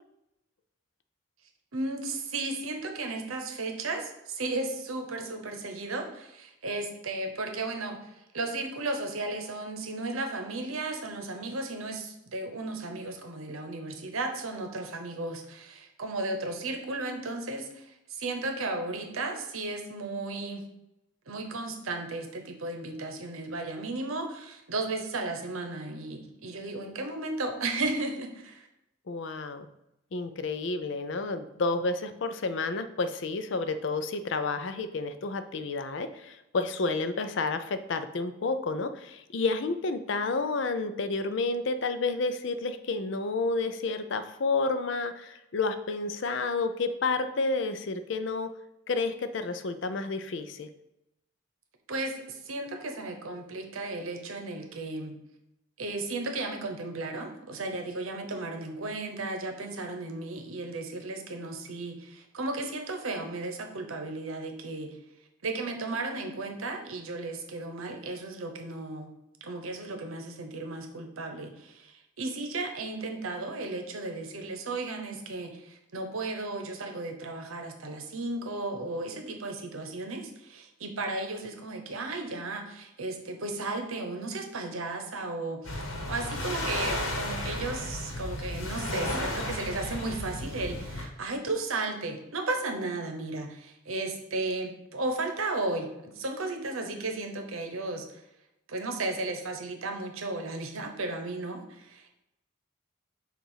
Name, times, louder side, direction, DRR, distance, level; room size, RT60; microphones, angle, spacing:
voice 1, 1.7-20.6 21.3-28.7 51.9-55.2 55.8-65.0 65.4-69.1 69.4-98.2 98.7-102.1, right 2 dB, 80° right, 5 dB, 0.9 m, -34 dB
voice 2, 29.1-29.7 30.1-48.5 48.9-50.7, left 3 dB, 60° left, 10 dB, 0.4 m, -30 dB
sound 1, 85.6-91.1, left 1 dB, 75° left, 1.1 m, -33 dB
6.9 x 2.5 x 5.6 m, 0.87 s
head